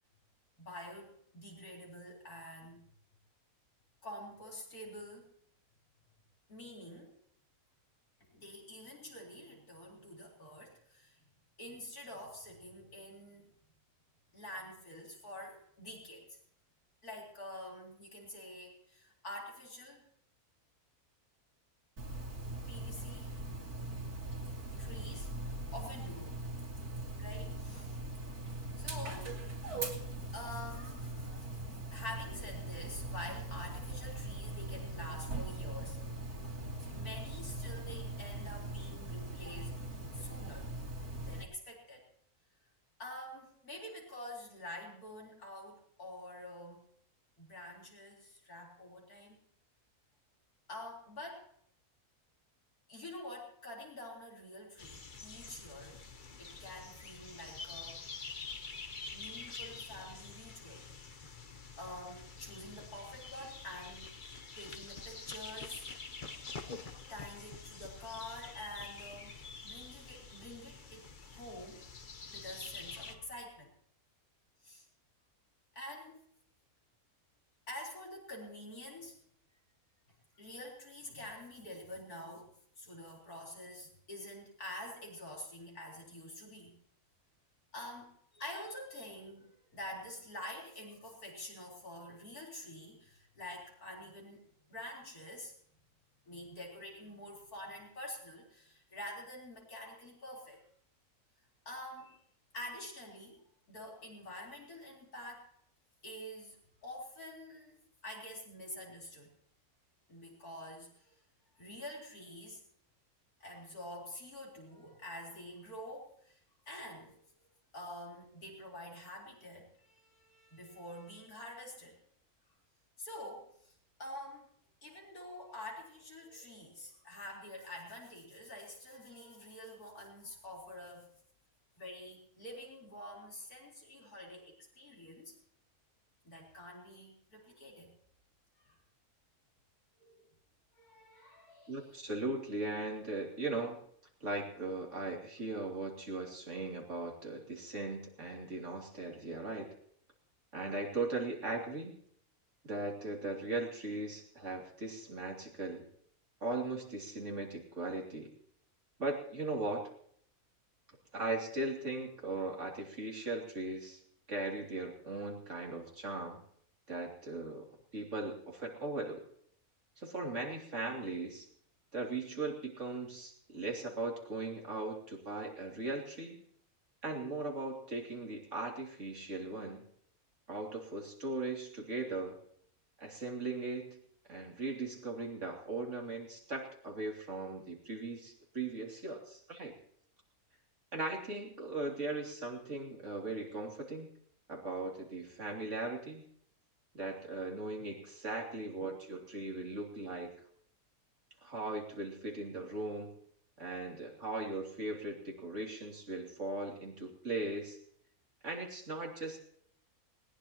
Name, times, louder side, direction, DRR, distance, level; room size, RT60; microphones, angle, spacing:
voice 1, 0.6-2.8 4.0-5.3 6.5-7.2 8.2-11.2 11.6-13.5 14.3-16.4 17.0-20.1 22.7-23.3 24.8-26.4 27.2-28.0 28.8-29.5 30.3-31.3 31.9-36.1 36.9-39.7 40.1-40.7 41.2-42.0 43.0-46.8 47.4-49.4 50.7-51.5 52.9-56.0 56.4-58.0 59.1-60.9 61.8-64.2 64.6-66.1 67.1-71.9 72.3-73.7 74.6-74.9 75.7-76.2 77.7-79.2 80.4-86.7 87.7-95.5 96.3-100.6 101.7-102.2 102.5-105.5 106.0-109.3 110.1-111.1 111.5-112.6 113.4-116.4 116.7-117.2 117.7-122.0 123.0-124.5 124.8-131.1 131.8-135.3 136.2-137.9 138.6-138.7 140.0-140.3 140.7-141.9, left 1 dB, 80° left, -1 dB, 4.5 m, -47 dB
Dog, 22.0-41.4, right 2 dB, 90° right, 3.3 m, -41 dB
sound 1, 54.8-73.1, left 4 dB, 35° left, 1.1 m, -47 dB
voice 2, 141.7-143.8 144.2-149.7 150.5-152.0 152.6-155.9 156.4-158.3 159.0-159.9 161.1-164.0 164.3-166.4 166.9-167.7 167.9-169.2 170.0-171.5 171.9-176.4 177.0-179.8 180.5-182.3 183.0-184.0 184.3-189.7 190.9-194.1 194.5-196.2 196.9-200.3 201.4-203.1 203.6-207.8 208.4-209.4, right 2 dB, 50° right, 0 dB, 3.2 m, -38 dB
20.0 x 19.0 x 3.0 m, 0.63 s
omnidirectional pair, 1.6 m